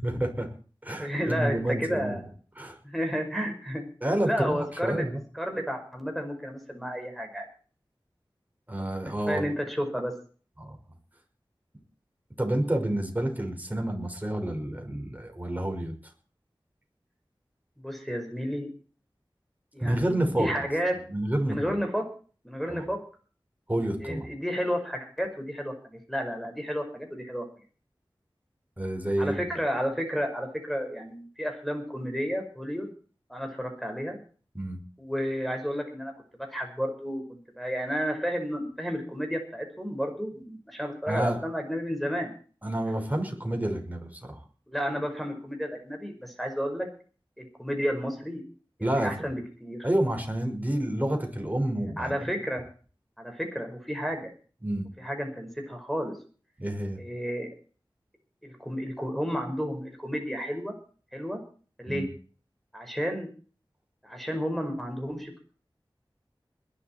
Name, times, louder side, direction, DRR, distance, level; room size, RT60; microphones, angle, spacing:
voice 1, 0.0-0.5 0.8-2.2 2.6-2.8 4.0-5.2 8.7-9.5 10.6-10.8 12.4-15.9 19.8-20.5 21.1-21.7 22.7-22.9 23.7-24.3 28.8-29.5 34.5-34.8 41.1-41.4 42.6-44.4 48.8-49.3 49.8-52.4 54.6-54.8 56.6-57.0 61.9-62.1, right 1 dB, 20° right, 3 dB, 5.7 m, -29 dB
voice 2, 1.0-2.3 2.8-3.8 4.2-5.1 5.3-7.5 9.3-10.1 17.8-18.7 19.7-21.0 21.4-22.0 22.4-23.0 24.0-27.4 29.2-32.9 33.3-34.2 35.0-36.1 36.4-42.3 44.7-46.9 47.4-48.4 48.8-49.9 52.0-52.6 53.2-54.3 55.0-56.2 57.0-57.5 58.4-60.7 61.1-61.4 61.8-62.1 62.7-63.3 64.0-65.4, equal, ahead, 3 dB, 5.2 m, -31 dB
21.0 x 11.5 x 4.5 m, 0.40 s
wide cardioid pair, 45°, 9 cm